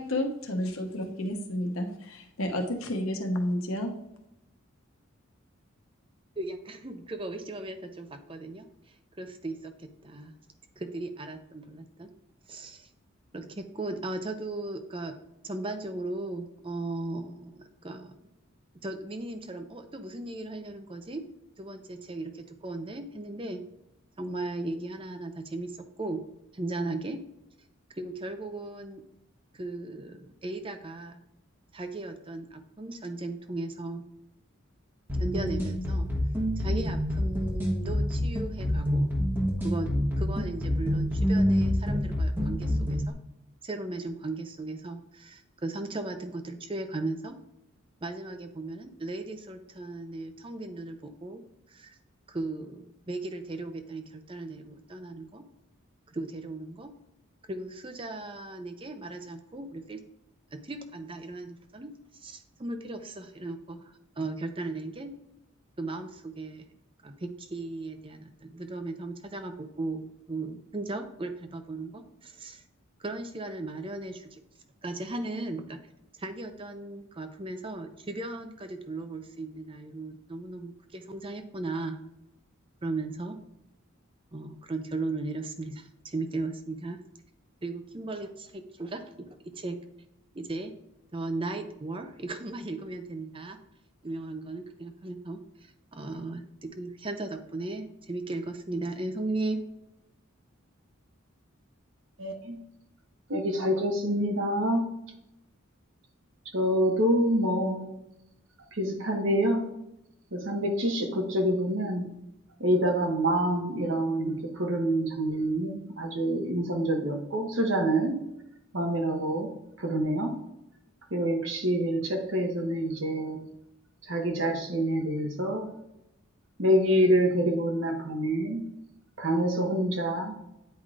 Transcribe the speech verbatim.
또 저는 또 들었긴 했습니다. 네, 어떻게 읽으셨는지요? 약간 그거 의심하면서 좀 봤거든요. 그럴 수도 있었겠다. 그들이 알았던 몰랐던. 그렇게 했고, 어, 저도 그러니까 전반적으로 어, 그러니까 저 미니님처럼 어, 또 무슨 얘기를 하려는 거지? 두 번째 책 이렇게 두꺼운데 했는데 정말 얘기 하나하나 다 재밌었고 잔잔하게, 그리고 결국은 그 에이다가 자기의 어떤 아픔, 전쟁 통해서 견뎌내면서 자기의 아픔도 치유해가고, 그건 그건 이제 물론 주변의 사람들과의 관계 속에서, 새로 맺은 관계 속에서 그 상처받은 것들을 치유해가면서 마지막에 보면은 레이디 솔턴의 텅 빈 눈을 보고 그 매기를 데려오겠다는 결단을 내리고 떠나는 거, 그리고 데려오는 거, 그리고 수잔에게 말하지 않고 우리 필, 어, 트립 간다 이러면서는 선물 필요 없어 이러놓고 어, 결단을 내린 게 그 마음속에 그러니까 베키에 대한 어떤 무덤에 좀 찾아가 보고 그 흔적을 밟아보는 거, 그런 시간을 마련해 주기까지 하는, 그러니까 자기 어떤 그 아픔에서 주변까지 둘러볼 수 있는 아이로 너무너무 크게 성장했구나 그러면서 어, 그런 결론을 내렸습니다. 재밌게 읽었습니다. 그리고 킴벌리 책인가? 이 책 이제 The Night War 이것만 읽으면 된다. 유명한 거는 그렇게 생각하면서 어, 그 현사 덕분에 재밌게 읽었습니다. 네, 성님. 네, 얘기 잘 들었습니다. 저도 뭐 비슷한데요. 삼백칠십구 쪽에 보면 에이다가 맘 이렇게 부르는 장면이 아주 인상적이었고, 수잔을 맘이라고 부르네요. 그리고 육십일 챕터에서는 이제 자기 자신에 대해서 매기를 데리고 온 날 밤에 방에서 혼자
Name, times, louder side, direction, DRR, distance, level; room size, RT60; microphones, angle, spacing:
voice 1, 0.0-3.9, left 1 dB, 85° left, 4 dB, 1.1 m, -31 dB
voice 2, 6.4-8.7 9.2-10.3 10.8-12.1 12.5-12.9 13.3-15.2 15.4-18.1 18.8-21.2 21.6-23.6 24.2-26.2 26.5-27.2 27.9-29.0 29.5-31.2 31.7-34.0 35.2-36.1 36.6-39.1 39.6-39.9 40.2-43.2 43.6-47.4 48.0-51.4 51.7-51.9 52.3-55.4 56.1-56.9 57.5-60.0 60.5-63.8 64.2-65.1 65.8-66.7 67.0-72.6 73.0-74.4 74.8-75.8 76.2-82.0 82.8-83.4 84.3-87.0 87.6-89.1 89.6-89.8 90.3-90.7 91.1-93.6 94.0-99.6, right 2 dB, 25° right, 7 dB, 0.6 m, -37 dB
sound 1, 35.1-43.1, equal, 10° right, 1.0 m, -27 dB
voice 3, 102.2-102.6 103.3-104.8 106.5-108.0 108.7-109.7 110.3-112.1 112.6-118.2 118.7-119.5 119.8-120.4 121.1-123.4 124.1-125.7 126.6-128.7 129.2-130.3, right 1 dB, 65° right, 3 dB, 1.2 m, -26 dB
9.2 x 4.9 x 2.5 m, 0.86 s
head